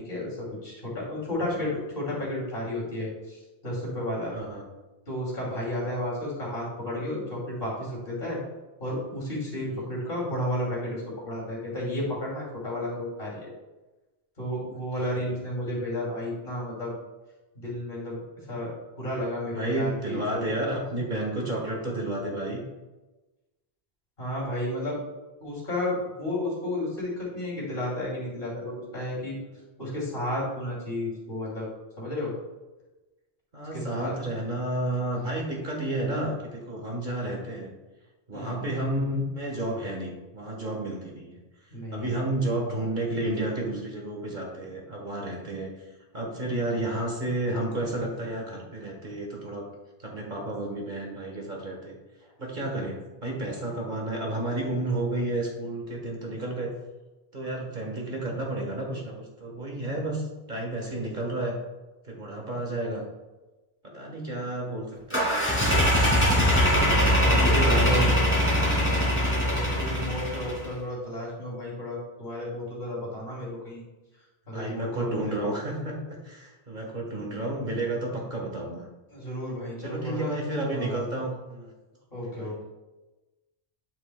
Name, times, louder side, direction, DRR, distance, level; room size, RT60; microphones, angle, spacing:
voice 1, 0.0-4.3 5.1-8.4 8.8-13.5 14.4-16.9 17.5-18.2 18.5-18.7 19.0-20.4 24.2-25.0 25.4-29.4 29.8-31.7 32.0-32.3 33.7-34.1 38.3-38.6 41.7-42.4 66.7-67.6 69.0-73.8 74.5-75.5 77.3-77.7 79.1-80.3 80.7-81.1 82.1-82.6, left 1 dB, 60° left, -5 dB, 2.8 m, -32 dB
voice 2, 4.3-4.6 9.7-9.8 15.1-15.4 19.5-22.6 33.5-37.7 38.3-41.4 41.9-45.7 46.1-49.7 50.0-51.9 52.4-53.0 53.2-56.7 57.3-61.6 62.0-63.0 63.8-65.6 67.2-68.1 74.5-78.9 79.8-81.7 82.3-82.5, right 1 dB, 50° right, -1 dB, 1.5 m, -31 dB
sound 1, 65.1-70.6, equal, 10° left, 2.3 m, -22 dB
8.3 x 7.1 x 2.2 m, 1.1 s
omnidirectional pair, 1.1 m